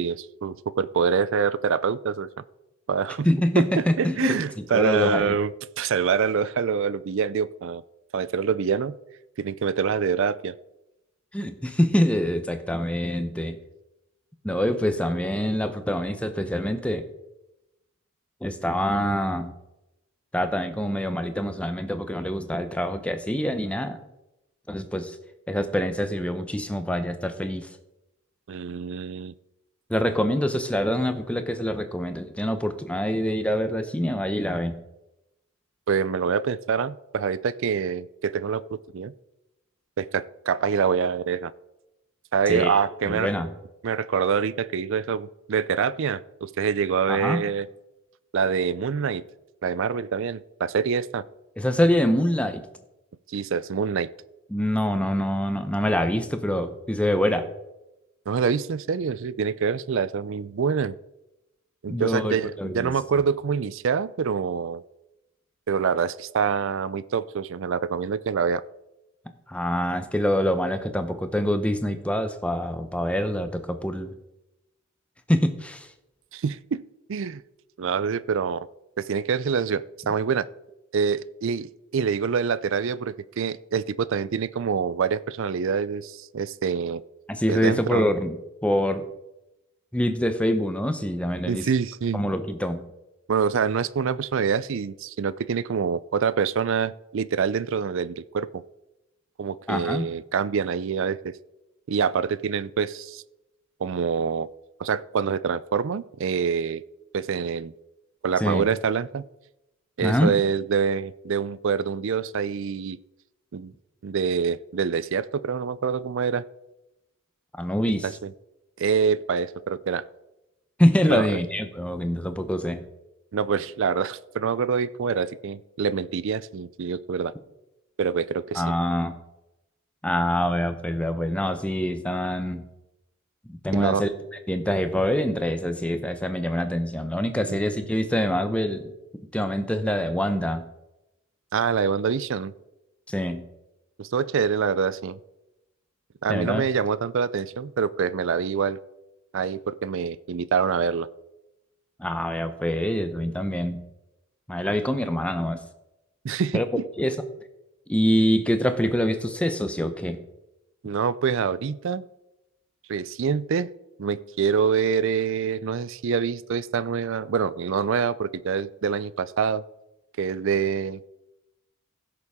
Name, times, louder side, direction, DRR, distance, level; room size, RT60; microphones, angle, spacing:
voice 1, 0.0-2.3 2.9-3.3 3.6-5.5 5.8-7.8 8.1-9.0 9.4-10.5 28.5-29.3 35.9-39.1 40.0-41.5 42.3-43.3 43.8-47.7 48.3-49.2 49.6-51.2 53.3-54.1 58.3-61.0 61.8-64.8 65.7-68.6 76.3-76.8 77.1-77.4 77.8-78.7 79.0-80.5 80.9-87.0 87.5-88.1 91.5-92.2 93.3-98.6 99.4-101.3 101.9-103.2 103.8-104.5 104.8-106.8 107.1-107.7 108.2-109.2 110.0-113.0 113.5-113.7 114.0-116.4 118.0-118.3 118.8-120.0 121.1-121.3 123.3-127.3 128.0-128.7 133.7-134.0 137.3-137.6 141.5-142.5 144.0-145.2 146.2-148.8 149.3-151.1 156.2-156.8 160.8-162.1 162.9-163.7 164.0-169.6 170.2-171.1, right 6 dB, 60° right, 18 dB, 0.4 m, -25 dB
voice 2, 3.2-4.4 4.7-5.3 11.3-13.6 14.4-17.0 18.4-19.5 20.3-24.0 24.7-25.2 25.5-27.7 29.9-34.8 42.5-42.8 43.1-43.5 47.1-47.4 51.6-52.6 54.5-57.4 61.9-62.9 69.5-74.1 75.3-75.9 87.3-88.4 88.6-89.0 89.9-91.7 92.1-92.8 99.7-100.1 108.4-108.7 110.0-110.4 117.6-118.1 120.8-122.8 128.5-129.2 130.0-132.6 133.5-134.1 134.5-138.9 139.3-140.6 143.1-143.5 146.3-146.6 152.0-153.8 154.5-155.6 156.5-156.7 157.0-157.2 157.9-160.2, equal, 5° left, 9 dB, 0.7 m, -25 dB
16.0 x 6.8 x 3.6 m, 0.92 s
head